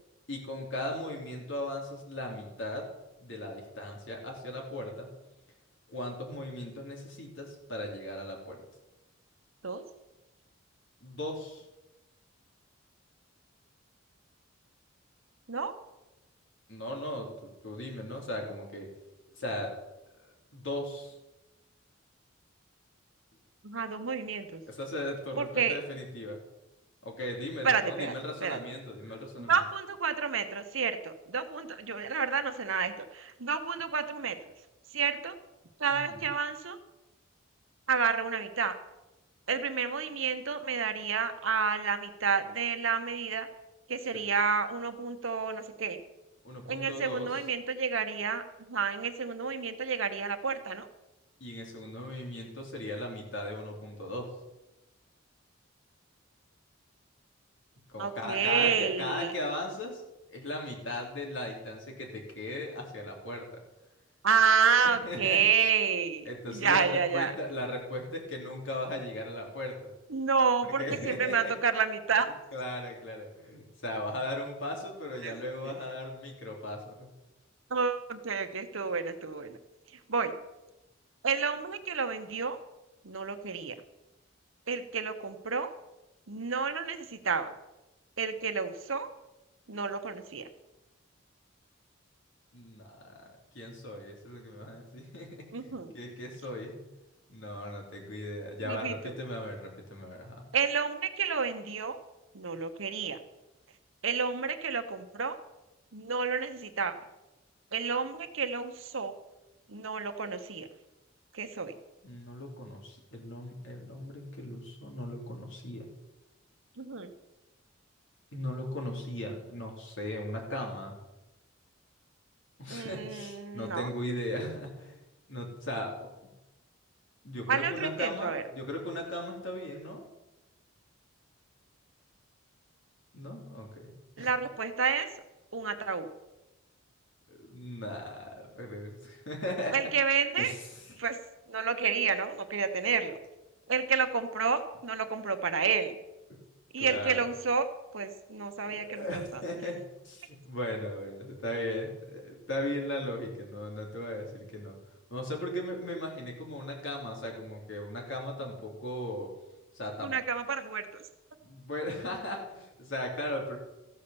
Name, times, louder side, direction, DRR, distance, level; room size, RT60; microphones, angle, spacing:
voice 1, 0.3-2.9 3.2-5.1 5.9-8.6 11.0-11.6 16.7-18.9 19.3-19.7 20.5-21.1 24.7-26.4 27.0-29.6 35.9-36.2 46.4-47.3 51.4-54.3 57.9-60.0 60.3-63.5 64.8-65.4 66.2-69.9 70.8-71.6 72.5-77.1 92.5-93.3 93.5-96.8 97.3-100.5 112.0-115.9 118.3-121.0 122.6-125.0 125.3-126.1 127.2-130.0 133.1-134.3 137.3-139.7 140.4-140.6 140.9-141.0 146.8-147.2 148.7-154.8 155.1-159.3 159.7-160.1 161.4-163.6, left 1 dB, 65° left, 0 dB, 3.3 m, -37 dB
voice 2, 23.6-24.6 25.4-25.8 27.6-28.2 28.4-28.6 29.4-34.4 34.9-35.4 35.8-36.8 37.9-38.8 39.5-43.5 43.9-46.0 46.7-48.4 48.7-50.9 58.0-59.3 64.2-67.3 70.1-72.3 75.2-75.3 75.6-75.7 77.7-79.6 80.1-80.3 81.2-82.6 83.0-83.8 84.7-85.7 86.3-87.5 88.2-89.1 89.7-90.5 95.5-95.9 98.6-99.1 100.5-102.0 102.3-103.2 104.0-105.4 105.9-107.0 107.7-109.2 109.7-110.7 111.3-111.7 116.8-117.1 122.7-123.9 127.5-128.4 134.2-135.1 135.5-136.1 139.7-140.5 141.0-141.2 141.5-143.2 143.7-146.0 146.7-147.6 147.9-149.4 160.0-160.9, right 6 dB, 80° right, 9 dB, 1.1 m, -30 dB
14.0 x 6.8 x 7.1 m, 0.99 s
head